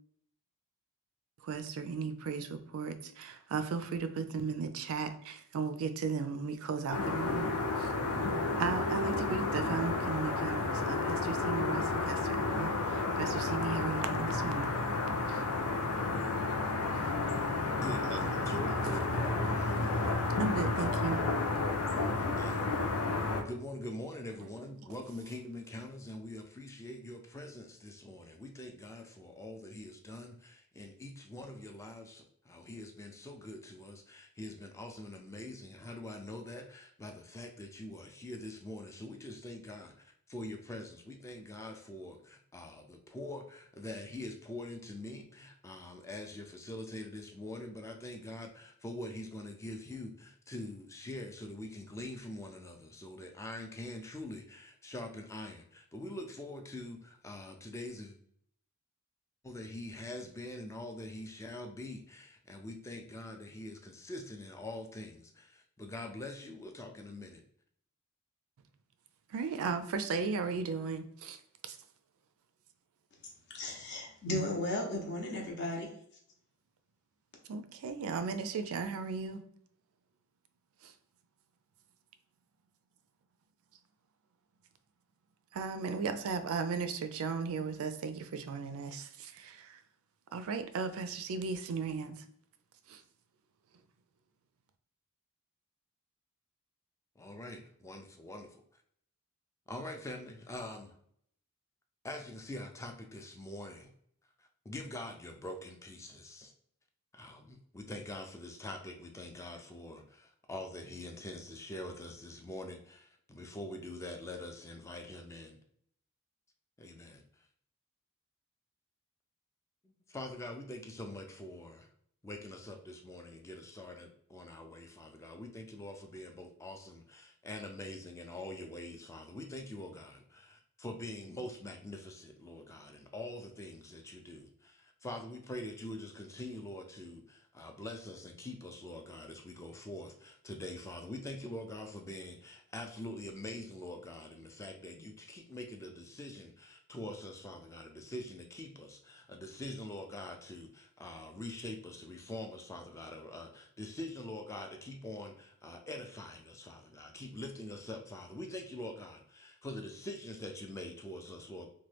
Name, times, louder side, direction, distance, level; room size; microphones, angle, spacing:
voice 1, 1.4-7.9 8.2-14.8 15.3-15.4 18.1-18.5 18.8-19.0 20.4-21.2 24.4-24.5 24.8-24.9 69.3-71.8 77.5-79.5 80.8-80.9 85.5-89.8 90.3-92.2 92.9-93.0, right 5 dB, 65° right, 0.4 m, -36 dB
sound 1, 6.9-23.4, left 3 dB, 85° left, 0.5 m, -31 dB
voice 2, 17.6-20.0 22.2-22.7 23.3-58.2 59.4-67.4 97.2-98.6 99.7-101.0 102.0-103.9 104.4-106.5 107.1-115.6 116.8-117.5 119.8-121.9 122.2-161.7, left 1 dB, 15° left, 0.3 m, -44 dB
voice 3, 73.5-75.9, left 1 dB, 50° left, 0.8 m, -35 dB
3.0 x 2.2 x 3.2 m
head